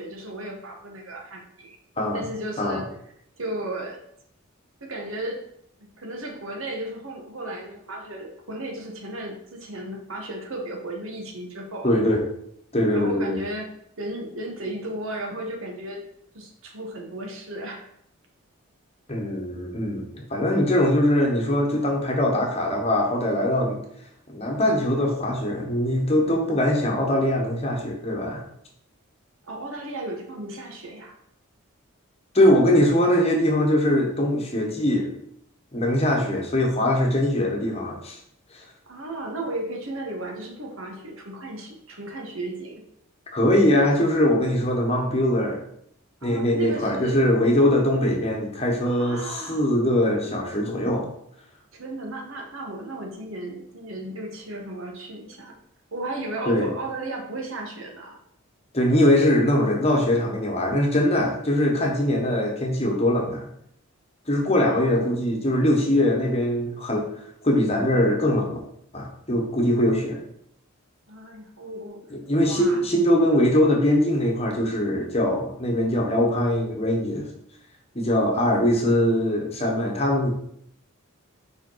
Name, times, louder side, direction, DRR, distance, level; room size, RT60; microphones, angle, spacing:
voice 1, 0.0-1.8 2.1-2.9 3.4-4.0 4.8-5.4 5.8-11.9 12.9-13.7 14.0-16.1 16.3-17.9 29.4-31.1 38.9-42.8 46.2-47.2 48.8-49.7 51.7-55.5 55.9-58.2 64.6-65.2 71.1-72.0 72.4-72.8, right 1 dB, 70° right, 1 dB, 1.4 m, -34 dB
voice 2, 11.8-12.2 12.7-13.4 19.1-23.8 24.3-28.4 32.3-35.1 35.7-38.2 38.5-38.6 43.3-45.6 46.2-51.1 56.5-56.7 58.7-63.4 64.3-67.1 67.4-68.6 68.9-70.2 72.1-77.3 77.9-80.3, left 1 dB, 30° left, 1 dB, 1.1 m, -22 dB
5.1 x 5.0 x 4.7 m, 0.71 s
head